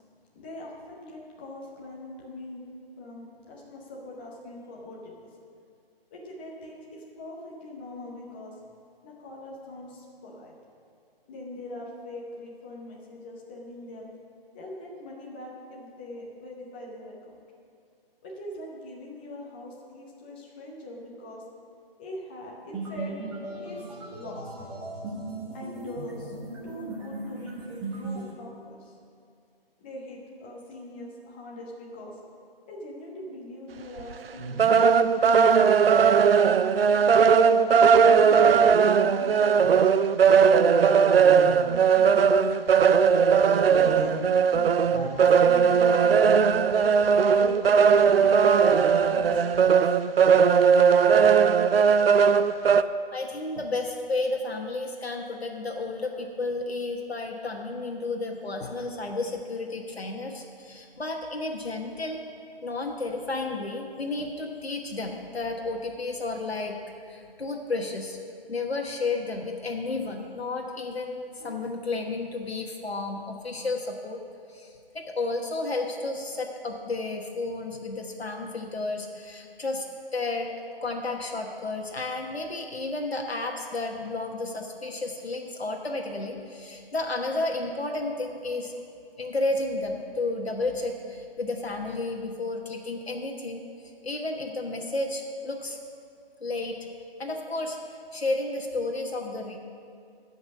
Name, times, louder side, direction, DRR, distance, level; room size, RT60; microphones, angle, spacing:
voice 1, 0.3-2.6 3.0-5.1 6.1-8.5 9.0-10.5 11.3-14.1 14.5-17.4 18.2-21.4 22.0-23.2 23.6-23.9 24.2-24.7 25.5-26.3 26.6-27.5 27.9-28.9 29.8-32.1 32.7-35.9 36.6-39.9 40.8-42.5 43.5-44.2 44.5-48.6 48.9-49.9, left 1 dB, 10° left, -3 dB, 0.7 m, -42 dB
sound 1, 22.7-28.3, right 2 dB, 10° right, 1.1 m, -37 dB
sound 2, 34.0-34.1 34.4-52.8, right 6 dB, 70° right, 0.5 m, -19 dB
voice 2, 53.1-62.2 62.6-66.8 67.1-68.2 68.5-74.2 74.5-79.8 80.1-80.5 80.8-88.7 89.2-95.8 96.4-96.8 97.2-97.8 98.1-99.6, left 2 dB, 85° left, 1 dB, 1.3 m, -32 dB
12.0 x 5.4 x 8.3 m, 2.3 s
figure-of-eight pair, 150°, 30 cm